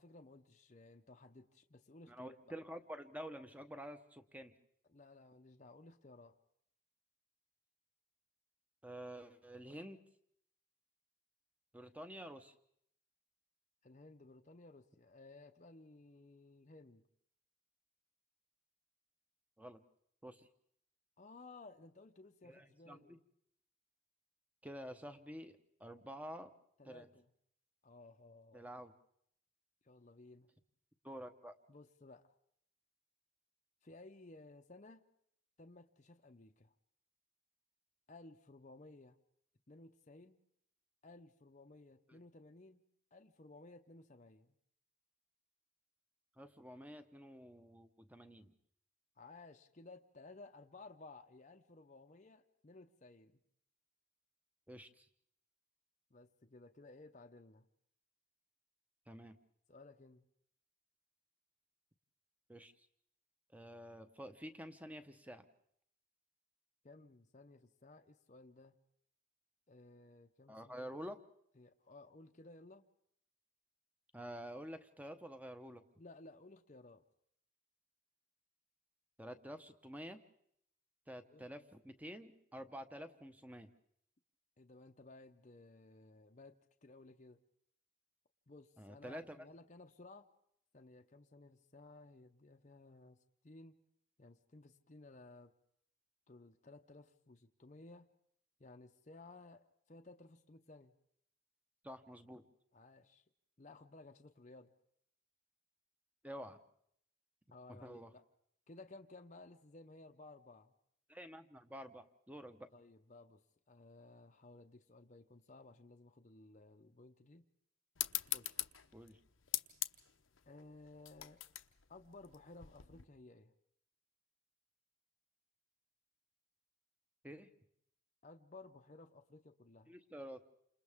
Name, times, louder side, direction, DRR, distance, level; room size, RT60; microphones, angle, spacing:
voice 1, 0.0-2.5 4.9-6.4 13.8-17.0 21.2-23.2 26.8-27.3 27.8-28.7 29.8-30.5 31.7-32.3 33.8-35.0 35.6-36.7 38.1-39.2 39.7-40.4 41.0-42.8 43.1-44.6 49.2-53.4 56.1-57.7 59.7-60.3 66.8-68.8 69.7-71.1 71.6-72.9 76.0-77.0 81.3-81.5 84.6-87.4 88.5-90.3 90.7-93.8 94.2-95.5 96.3-98.1 98.6-100.9 102.7-103.2 103.6-104.7 107.5-108.2 108.7-110.7 112.7-117.5 118.3-118.6 120.5-121.4 121.9-123.5 128.2-129.9, left 2 dB, 35° left, 4 dB, 0.7 m, -57 dB
voice 2, 2.1-4.5 8.8-10.0 11.7-12.5 19.6-19.8 20.2-20.5 22.4-23.2 24.6-26.5 26.8-27.1 28.5-28.9 31.0-31.6 42.1-42.2 46.4-48.5 54.7-55.1 59.1-59.4 62.5-62.9 63.5-65.5 70.5-71.2 74.1-75.8 79.2-80.2 81.1-83.7 88.8-89.4 101.8-102.4 106.2-106.6 107.7-108.1 111.1-112.7 118.9-119.2 127.2-127.5 129.9-130.5, equal, 5° right, 8 dB, 1.0 m, -49 dB
sound 1, 118.0-123.0, left 15 dB, 70° left, 0.8 m, -42 dB
29.0 x 27.0 x 3.6 m, 0.71 s
head